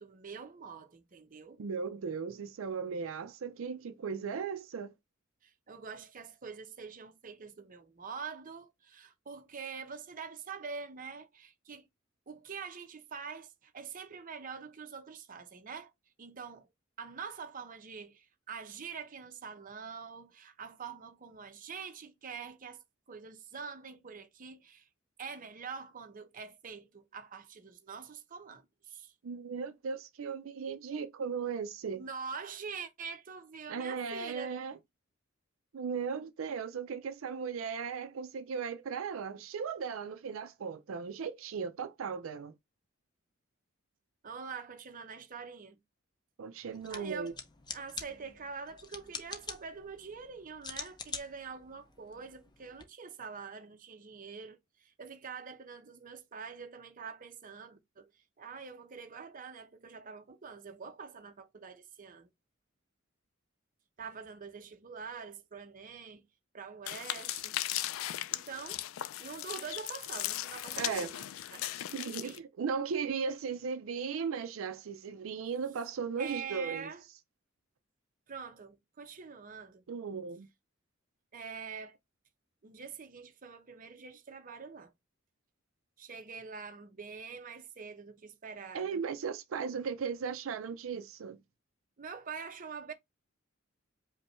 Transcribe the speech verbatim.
Do meu modo, entendeu? Meu Deus, isso é uma ameaça? Que, que coisa é essa? Eu gosto que as coisas sejam feitas do meu modo, porque você deve saber, né? Que o que a gente faz é sempre melhor do que os outros fazem, né? Então, a nossa forma de agir aqui no salão, a forma como a gente quer que as coisas andem por aqui, é melhor quando é feito a partir dos nossos comandos. Meu Deus, que homem ridículo esse. Nojento, viu, minha filha? É, meu Deus, o que que essa mulher conseguiu aí pra ela? O estilo dela, no fim das contas, o jeitinho total dela. Vamos lá, continuando a historinha. Aí eu Continue. aceitei calada porque eu queria saber do meu dinheirinho, né? Eu queria ganhar alguma coisa, porque eu não tinha salário, não tinha dinheiro. Eu ficava dependendo dos meus pais e eu também tava pensando, ah, eu vou querer guardar, né? Porque eu já tava com planos, eu vou passar na faculdade esse ano. Tava fazendo dois vestibulares, pro Enem, pra U E S. Então, em um dos dois eu passava, no final eu passava. É, não queria se exibir, mas já se exibindo, passou nos É, dois. pronto, continuando. Hum, É, no dia seguinte foi meu primeiro dia de trabalho lá. Cheguei lá bem mais cedo do que Ei, esperado. mas seus pais, o que que eles acharam disso? Meu pai achou uma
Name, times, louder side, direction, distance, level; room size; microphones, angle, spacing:
voice 1, 0.0-1.6 5.4-11.9 12.3-15.9 16.2-16.7 17.0-24.9 25.2-29.1 31.9-34.6 44.2-45.8 46.9-47.3 47.7-58.1 58.4-62.3 64.0-66.2 66.5-67.6 68.3-68.9 69.2-71.1 71.5-71.7 72.0-72.4 76.2-77.0 78.3-79.8 81.3-82.0 82.6-84.9 86.0-89.0 92.0-92.9, right 5 dB, 40° right, 0.6 m, -45 dB
voice 2, 1.6-4.9 29.2-32.0 33.7-34.8 35.7-42.5 46.4-47.3 70.7-71.1 71.9-76.9 79.9-80.5 88.7-91.4, right 6 dB, 80° right, 0.4 m, -37 dB
sound 1, 46.7-52.8, left 5 dB, 20° left, 0.6 m, -46 dB
sound 2, 66.9-72.4, left 13 dB, 80° left, 0.3 m, -37 dB
5.2 x 2.2 x 3.0 m
head